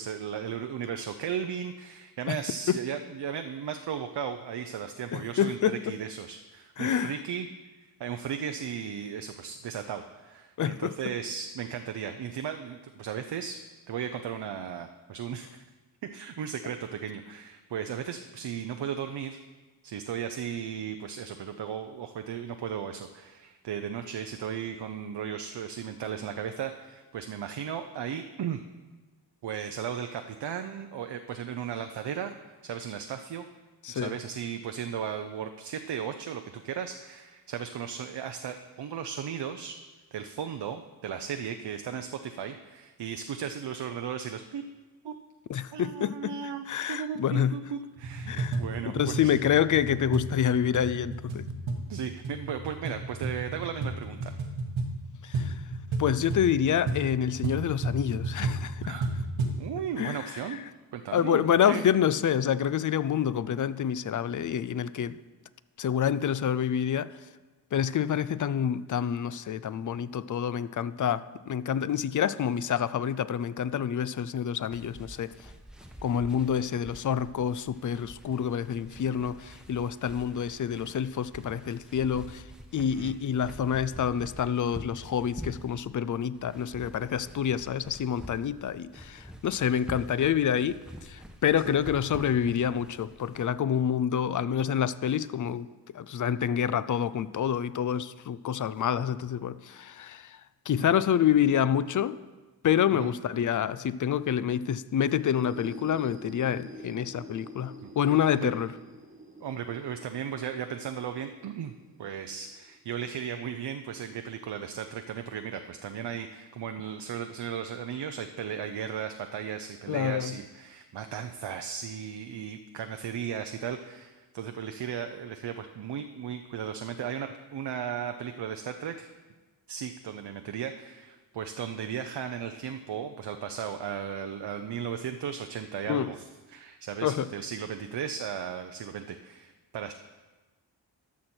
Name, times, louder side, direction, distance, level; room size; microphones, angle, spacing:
voice 1, 0.0-7.5 8.0-13.6 13.9-15.6 16.1-19.4 19.8-28.6 29.4-32.3 32.6-33.5 33.9-39.7 40.1-44.6 45.0-45.1 45.7-49.4 51.9-54.4 58.8-59.1 59.6-60.6 60.9-61.4 61.7-61.8 82.9-83.2 91.6-91.7 100.8-101.0 102.9-103.1 107.8-108.5 109.4-111.7 112.0-129.1 129.7-139.9, right 8 dB, 60° right, 0.6 m, -36 dB
voice 2, 5.1-5.8 6.8-7.2 10.6-10.9 33.8-34.2 45.5-46.4 46.7-47.6 48.3-48.6 48.9-51.5 55.2-55.5 56.0-58.9 60.0-60.6 61.1-65.2 65.8-67.1 67.7-75.3 76.0-82.4 82.7-90.8 91.1-95.7 95.9-100.4 100.7-102.2 102.6-108.7 119.9-120.3 135.9-136.1 137.0-137.3, left 9 dB, 45° left, 0.4 m, -27 dB
sound 1, 48.0-59.6, right 2 dB, 85° right, 1.3 m, -33 dB
sound 2, 74.7-93.5, equal, ahead, 1.0 m, -46 dB
sound 3, 105.2-112.8, right 1 dB, 15° right, 1.4 m, -47 dB
13.0 x 6.2 x 4.4 m
cardioid pair, 50°, 46 cm